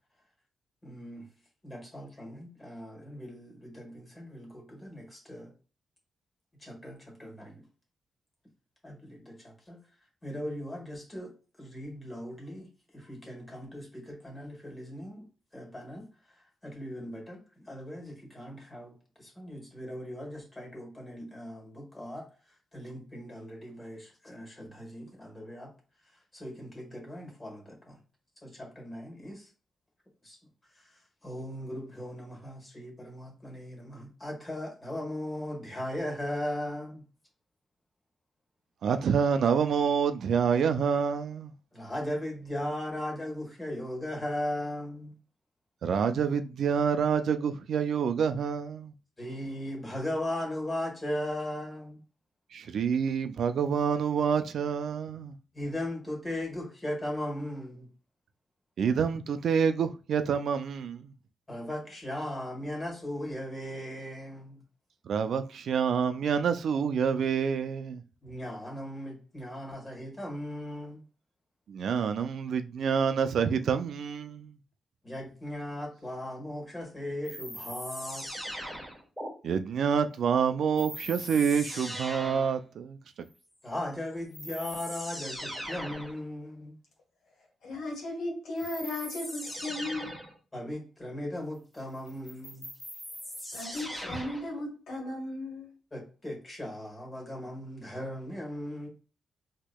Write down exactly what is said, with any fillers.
Mm, that's all from me. Uh, we'll, with that being said, we'll go to the next uh, chapter, chapter nine. I will read the chapter. Wherever you are, just uh, read loudly. If we can come to speaker panel, if you're listening uh, panel, that will be even better. Otherwise, if you can't have this one, it's wherever you are, just try to open a uh, book or the link pinned already by uh, Shraddhaji on the way up. So you can click that one and follow that one. So chapter nine is Om Gurubhyo Namaha Sri Paramatmane Namaha Atha Navamodhyayah Atha Navamodhyayah Rajavidya Rajaguhya Yogaha Rajavidya Rajaguhya Yogaha Shri Bhagavan Shri Bhagavan Idam tute guhyatamam Idam tute guhyatamam Pravakshyamyanasuyave Pravakshyamyanasuyave Jnanam vijnana sahitam Jnanam vijnana sahitam Yajñātvā mokṣase shubhāt Yajñātvā mokṣase shubhāt Rajavidya Rajaguhyam Rajavidya Rajaguhyam Pavitramidamuttamam Pavitramidamuttamam Pratyakshavagamam dharmyam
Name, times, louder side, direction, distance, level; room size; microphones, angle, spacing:
voice 1, 0.8-1.3 1.6-5.5 6.6-7.6 8.8-9.8 10.2-15.3 15.5-25.7 26.0-28.0 28.4-29.5 30.2-30.4 30.7-37.1 41.7-45.1 49.2-52.0 55.5-57.9 61.5-64.6 68.2-71.0 75.0-78.3 83.6-86.8 90.5-92.7 95.9-98.9, left 1 dB, 25° left, 1.7 m, -38 dB
voice 2, 38.8-41.5 45.8-48.9 52.5-55.4 58.8-61.1 65.1-68.0 71.7-74.6 79.4-83.0, right 7 dB, 75° right, 0.3 m, -27 dB
sound 1, 77.2-79.3 80.8-82.6 83.9-84.0 84.3-86.2 88.6-90.4 92.1-94.5, equal, 5° left, 1.2 m, -40 dB
voice 3, 87.6-90.1 93.5-95.7, left 1 dB, 85° left, 1.4 m, -36 dB
4.3 x 2.8 x 2.2 m
cardioid pair, 80°, 0 cm